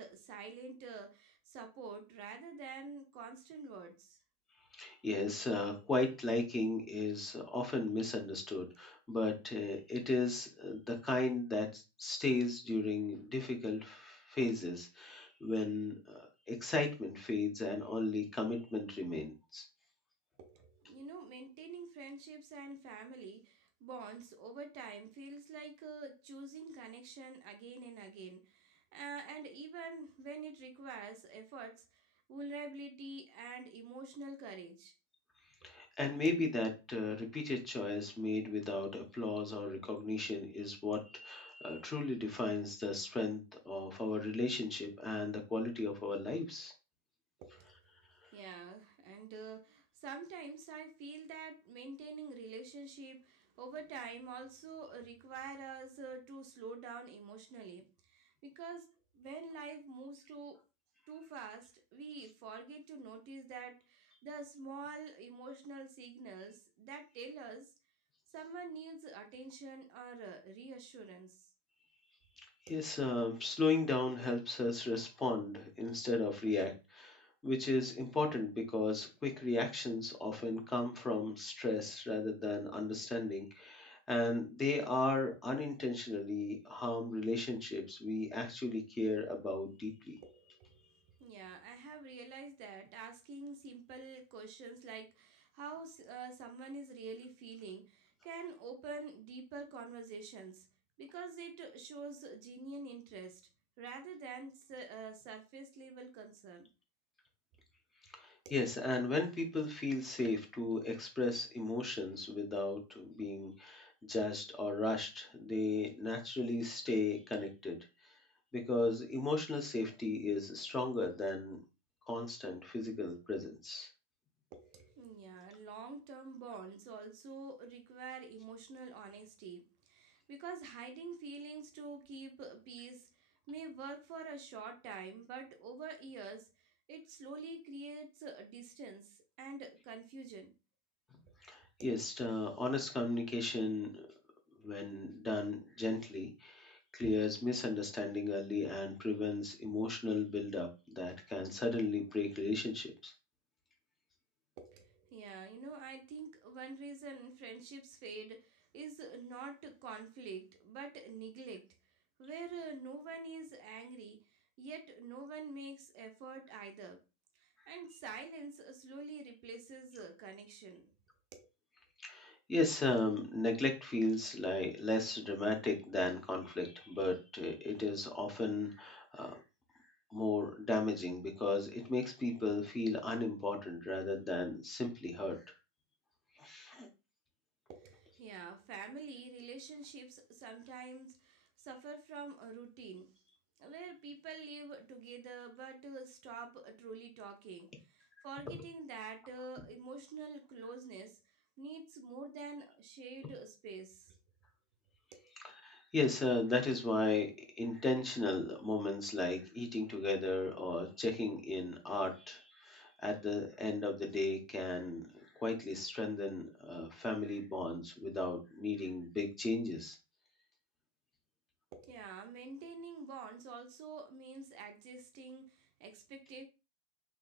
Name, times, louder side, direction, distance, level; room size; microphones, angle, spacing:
voice 1, 0.0-4.2 20.4-34.9 36.2-36.3 47.4-47.7 48.3-60.6 61.1-67.7 68.3-71.4 72.7-72.8 90.2-90.8 91.2-100.7 101.0-103.4 103.8-106.7 108.4-108.5 124.5-140.5 141.8-141.9 154.6-161.7 162.2-167.0 167.3-170.9 171.3-171.5 187.7-193.1 193.6-201.2 201.6-204.1 205.1-205.3 221.7-226.4, right 4 dB, 45° right, 0.5 m, -48 dB
voice 2, 4.7-19.6 35.6-46.7 72.6-90.2 108.1-117.8 118.0-118.1 118.5-121.6 122.1-123.9 141.4-144.1 144.6-153.1 172.0-179.4 180.1-185.4 186.4-186.9 205.4-207.3 207.6-220.0, left 2 dB, 15° left, 0.9 m, -36 dB
3.7 x 2.9 x 2.5 m
figure-of-eight pair, 90°, 0 cm